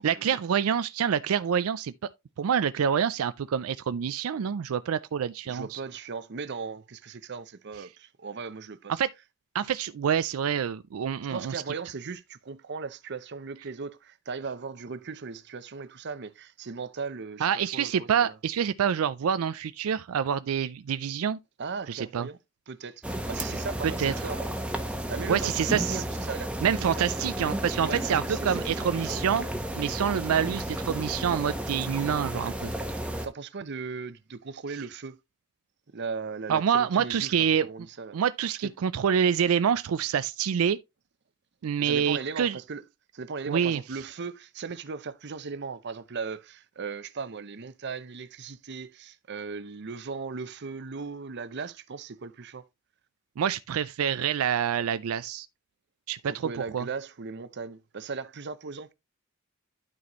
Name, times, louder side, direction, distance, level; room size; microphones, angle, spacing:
voice 1, 0.0-1.9 2.4-5.8 8.9-9.1 9.5-11.6 17.4-21.4 21.9-22.3 24.0-24.1 25.3-26.0 26.6-29.5 29.8-32.7 36.5-37.7 38.1-40.8 41.6-42.6 43.5-43.8 53.4-55.5 56.1-56.2 56.7-56.9, right 8 dB, 85° right, 0.4 m, -27 dB
voice 2, 5.5-9.0 11.3-18.4 21.6-22.4 22.7-24.5 25.1-26.5 26.9-27.0 27.8-28.6 28.8-28.9 33.2-35.2 35.9-37.3 37.6-38.2 38.6-38.7 41.8-42.8 43.1-52.6 56.2-58.9, right 4 dB, 55° right, 0.7 m, -37 dB
sound 1, 23.0-33.3, right 1 dB, 5° right, 0.9 m, -33 dB
12.5 x 4.2 x 3.0 m
head